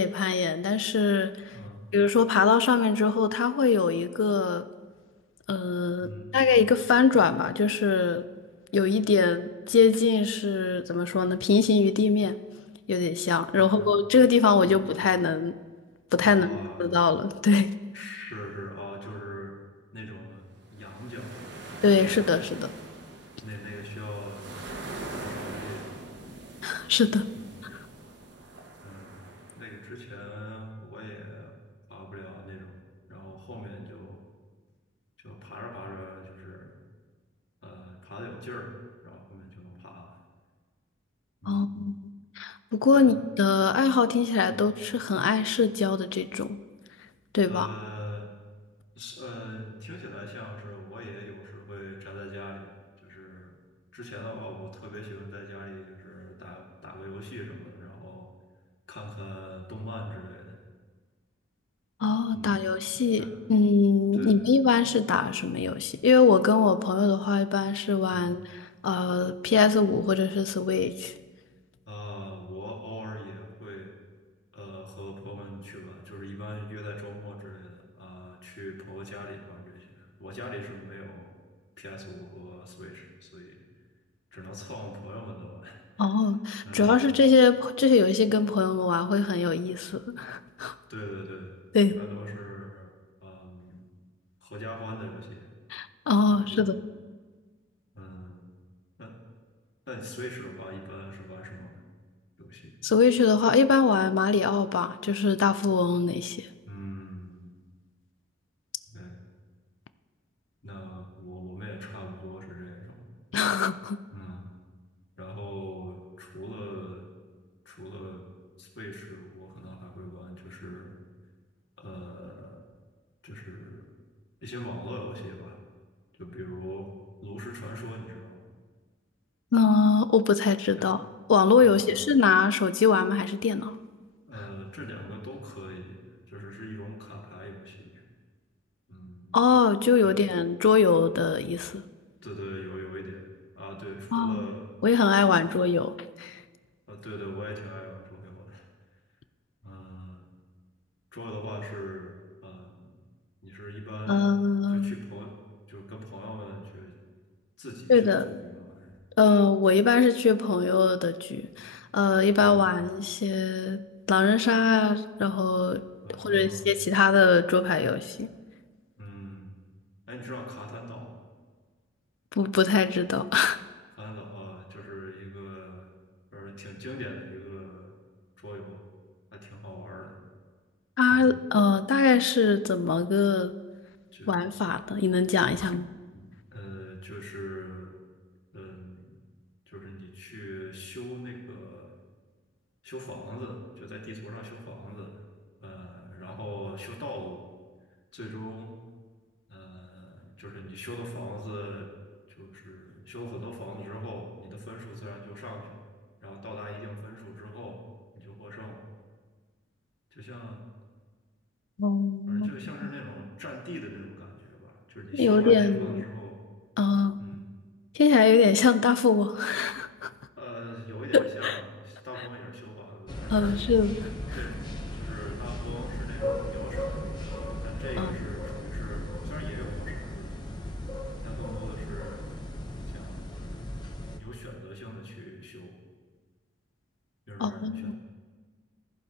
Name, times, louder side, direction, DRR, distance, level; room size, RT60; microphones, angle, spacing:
voice 1, 0.0-1.3 1.9-4.7 5.5-8.2 8.7-12.4 12.9-15.6 16.1-17.7 21.8-22.7 26.6-27.3 41.5-42.0 42.4-46.6 47.3-47.7 62.0-63.2 63.5-68.4 68.8-71.1 86.0-90.7 91.7-92.0 95.7-96.7 102.8-106.5 113.3-114.0 129.5-131.0 131.3-133.7 139.3-141.8 144.1-144.4 144.8-146.3 154.1-154.9 157.9-158.2 159.2-163.8 164.1-165.8 166.2-168.3 172.4-173.6 181.0-183.5 184.3-185.9 211.8-212.5 215.1-216.0 216.8-217.2 218.0-220.1 221.1-221.6 223.3-224.1 228.0-228.1 237.4-237.9, left 5 dB, 75° left, 15 dB, 0.4 m, -23 dB
voice 2, 1.5-1.8 6.0-6.4 13.5-13.9 14.6-14.9 16.2-17.0 17.9-19.6 19.9-22.4 23.4-24.5 24.8-26.0 27.3-27.6 28.8-29.2 29.5-31.6 31.9-32.8 33.1-34.2 35.2-36.8 37.6-38.8 39.0-40.2 41.4-41.7 42.9-43.2 44.5-44.7 47.5-48.3 49.0-52.7 53.0-53.6 53.9-58.3 58.9-60.6 62.3-62.8 63.2-63.3 64.1-64.4 68.1-68.4 71.9-73.9 74.5-81.3 81.8-83.7 84.3-86.3 86.6-87.2 90.9-91.5 91.9-92.9 93.2-93.8 94.4-95.5 96.3-96.8 97.9-98.5 99.0-99.2 99.9-101.8 102.4-102.8 106.6-107.5 108.9-109.2 110.6-113.0 114.1-114.5 115.2-117.1 117.7-118.3 118.6-121.0 121.8-122.6 123.2-123.8 124.4-125.6 126.2-126.9 127.2-128.5 130.7-130.9 131.6-132.1 134.3-136.0 136.3-138.0 138.9-139.4 140.0-140.2 142.2-143.3 143.6-144.7 145.2-145.5 146.9-148.7 149.6-150.3 151.1-152.1 152.4-152.9 153.4-154.3 154.7-155.3 155.7-156.9 157.6-158.9 161.6-161.7 162.4-162.9 166.0-166.7 169.0-169.6 170.1-171.2 174.0-175.9 176.3-177.9 178.4-178.8 179.3-180.1 181.1-181.5 184.1-184.4 186.1-187.9 188.5-189.2 189.7-191.9 192.8-195.2 195.6-197.4 198.1-198.8 199.5-201.9 202.3-205.8 206.2-207.8 208.1-208.8 210.1-210.6 212.3-216.4 217.2-217.5 220.4-223.6 224.3-224.6 224.9-230.4 231.2-232.3 232.7-233.7 234.1-235.8 237.3-237.9, left 1 dB, 60° left, 0 dB, 1.8 m, -41 dB
sound 1, 20.6-29.9, right 2 dB, 60° right, 1.4 m, -42 dB
sound 2, 223.1-234.2, left 1 dB, 20° left, 0.7 m, -36 dB
15.5 x 14.0 x 2.8 m, 1.4 s
head